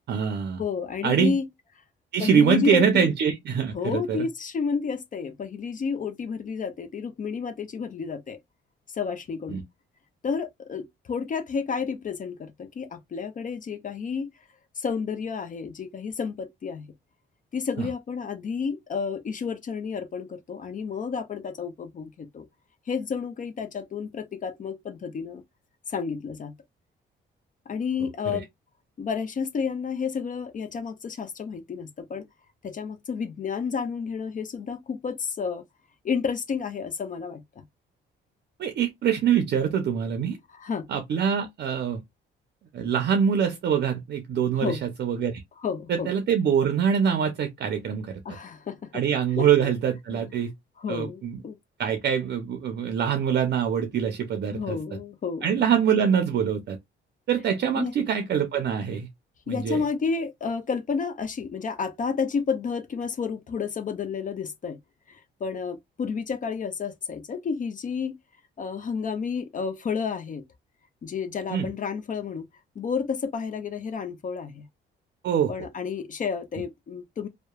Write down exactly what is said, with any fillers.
हां. हो आणि आणि ती पहिली जी श्रीमंती आहे ना ओटी त्यांची खरं हो, तर. तीच श्रीमंती असते. पहिली जी ओटी भरली जाते, ती रुक्मिणी मातेची भरली जाते सवाष्णीकडून. हं. तर अ, थोडक्यात हे काय रिप्रेझेंट करतं, की आपल्याकडे जे काही सौंदर्य आहे, जी काही संपत्ती आहे, ती सगळी हां. आपण आधी अ, ईश्वरचरणी अर्पण करतो आणि मग आपण त्याचा उपभोग घेतो. हेच जणू काही त्याच्यातून प्रतिकात्मक पद्धतीनं सांगितलं जातं. आणि हो, अ, खरं आहे. बऱ्याचशा स्त्रियांना हे सगळं याच्यामागचं शास्त्र माहिती नसतं, पण त्याच्यामागचं विज्ञान जाणून घेणं हे सुद्धा खूपच अ, इंटरेस्टिंग आहे असं मला वाटतं. मग एक प्रश्न विचारतो तुम्हाला मी. हां. आपला अ, लहान मुलं असतं बघा, एक दोन हो, वर्षाचं वगैरे, हो, तर हो. त्याला ते बोरन्हाण नावाचा एक कार्यक्रम करतात आणि अंघोळ घालतात त्याला ते अ, हो. काय-काय अ, अ, लहान मुलांना आवडतील असे पदार्थ हो, असतात हो. आणि लहान मुलांनाच बोलवतात. तर या त्याच्यामागची काय कल्पना आहे? म्हणजे याच्यामागे अ, कल्पना अशी म्हणजे आता त्याची पद्धत किंवा स्वरूप थोडंसं बदललेलं दिसतंय. पण अ, पूर्वीच्या काळी असं असायचं, की ही जी अ, हंगामी अ, फळं आहेत, जे ज्याला हं. आपण रानफळं म्हणू. बोर तसं पाहायला गेलं हे रानफळ आहे. हो, पण हो. आणि शे ते हं. अं, तुम्ही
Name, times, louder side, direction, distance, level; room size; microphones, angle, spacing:
voice 1, 0.1-0.6 1.0-1.3 2.1-4.3 9.5-9.6 17.8-17.9 28.3-28.4 38.6-40.4 40.9-42.0 42.7-45.4 45.9-48.4 48.9-50.5 50.9-51.4 51.8-54.8 55.4-56.8 57.3-59.1 59.5-59.8 71.5-71.7 75.2-75.5, right 7 dB, 55° right, 0.5 m, -24 dB
voice 2, 0.6-1.5 2.2-3.1 3.7-8.4 8.9-9.6 10.2-14.3 14.8-16.9 17.5-22.5 22.9-25.4 25.9-26.5 27.7-28.5 29.0-32.3 32.6-35.6 36.0-37.6 40.5-40.9 44.6-44.8 45.6-46.1 48.3-49.0 49.4-49.5 50.1-50.3 50.8-51.6 54.5-55.5 57.7-57.9 59.5-64.8 65.1-68.2 68.6-70.5 71.0-72.5 72.8-74.7 75.5-77.3, left 6 dB, 40° left, 0.5 m, -31 dB
2.9 x 2.1 x 2.2 m
cardioid pair, 90°, 20 cm